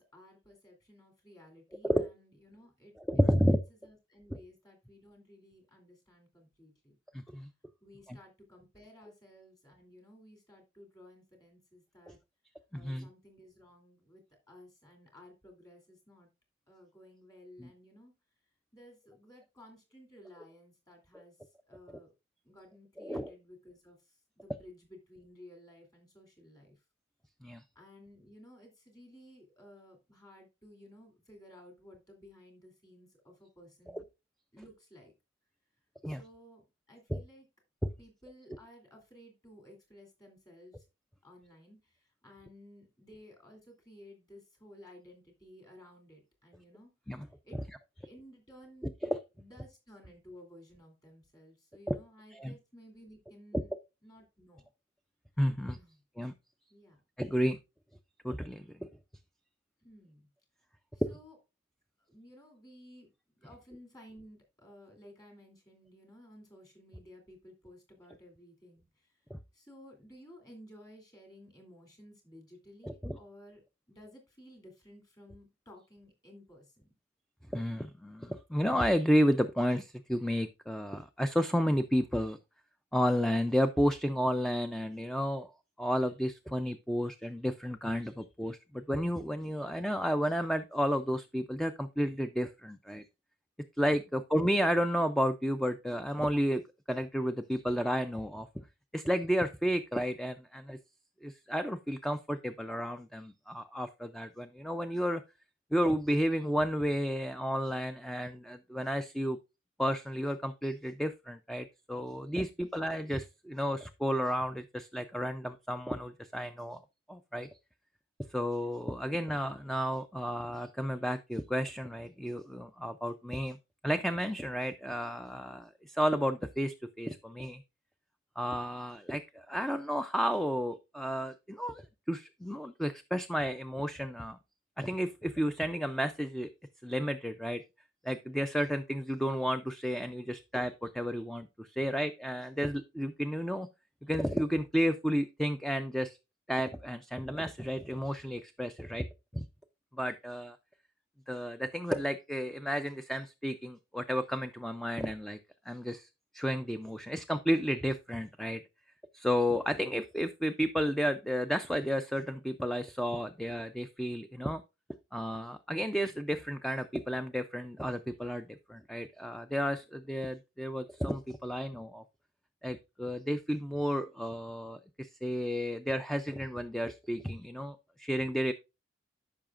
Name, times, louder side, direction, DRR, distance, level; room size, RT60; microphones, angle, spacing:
voice 1, 0.0-7.0 7.8-12.2 12.7-16.3 16.7-18.1 18.7-21.4 21.7-22.1 22.4-24.0 24.4-26.7 27.7-34.0 34.5-35.1 36.1-37.5 38.0-40.8 41.2-46.9 47.4-47.6 48.0-48.9 49.4-53.7 54.0-54.7 55.7-56.0 56.7-57.0 59.8-60.3 60.9-61.4 62.1-69.1 69.5-73.6 73.9-76.9 93.9-94.2 118.9-119.1, equal, 20° left, 1 dB, 2.7 m, -56 dB
voice 2, 3.1-3.6 4.3-4.4 7.1-7.5 8.1-8.2 12.7-13.1 17.6-17.7 21.1-21.2 23.0-23.3 27.4-27.6 33.9-34.0 36.0-36.2 37.1-37.2 37.8-37.9 47.1-47.3 49.0-49.2 51.9-52.0 52.3-52.5 55.4-55.8 56.2-56.3 57.2-57.6 58.2-58.9 61.0-61.1 72.8-73.2 77.5-82.4 82.9-85.5 85.8-93.0 93.8-96.6 96.9-98.5 98.9-100.8 101.2-105.2 105.7-109.4 109.8-116.8 117.1-117.5 118.3-123.6 123.8-127.6 128.4-134.4 134.8-136.5 136.8-137.6 138.0-143.7 144.0-146.2 146.5-149.1 149.3-149.4 149.9-150.6 151.3-155.4 155.7-156.1 156.3-158.6 159.1-164.6 165.1-172.0 172.6-178.5, equal, ahead, 9 dB, 0.4 m, -32 dB
13.5 x 5.7 x 2.4 m, 0.27 s
head